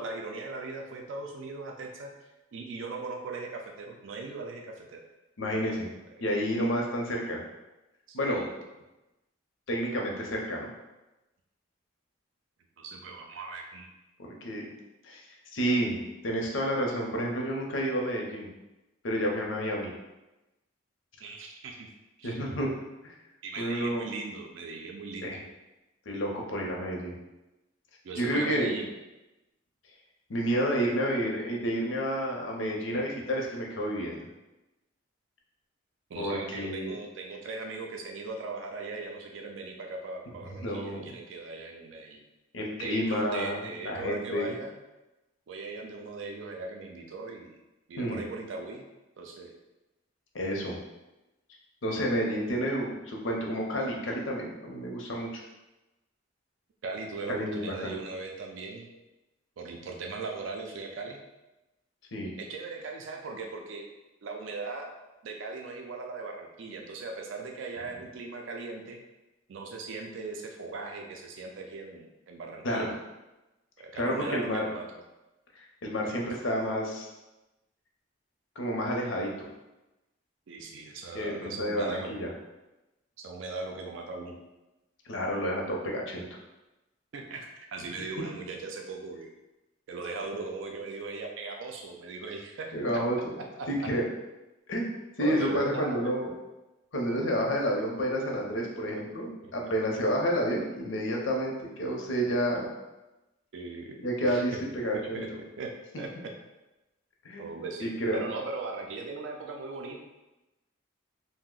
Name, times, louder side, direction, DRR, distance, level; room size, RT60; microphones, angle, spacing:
voice 1, 0.0-2.1 2.5-5.0 5.6-5.8 6.2-6.3 8.1-8.5 12.8-13.9 21.2-21.9 22.2-22.4 23.4-25.3 28.0-28.9 36.1-42.2 42.8-44.7 45.5-47.6 47.9-48.9 49.2-49.6 56.8-58.9 59.6-61.2 62.4-63.8 64.2-64.9 65.2-69.0 69.5-72.9 73.8-74.9 80.5-82.2 83.2-84.4 87.1-89.3 89.9-93.7 95.2-96.3 97.1-97.2 99.4-99.5 103.5-104.4 104.9-106.3 107.4-110.0, right 3 dB, 75° right, 2 dB, 0.4 m, -39 dB
voice 2, 5.4-5.9 6.2-7.4 8.1-8.5 9.7-10.7 14.2-14.6 15.0-15.3 15.5-18.5 19.0-19.9 22.2-22.7 23.0-23.1 23.6-24.1 25.2-25.4 26.1-27.1 28.1-28.7 30.3-34.3 36.2-36.9 40.6-41.0 42.5-44.5 48.0-48.2 50.3-50.8 51.8-55.4 57.3-58.0 62.1-62.3 72.6-72.9 74.0-74.6 75.6-77.1 78.6-79.3 81.1-82.3 85.1-86.2 92.7-93.2 93.7-94.1 94.7-94.9 95.2-96.3 96.9-102.6 104.0-105.2 107.2-107.5 107.8-108.2, equal, 80° left, -1 dB, 0.6 m, -30 dB
2.7 x 2.0 x 3.8 m, 1.0 s
head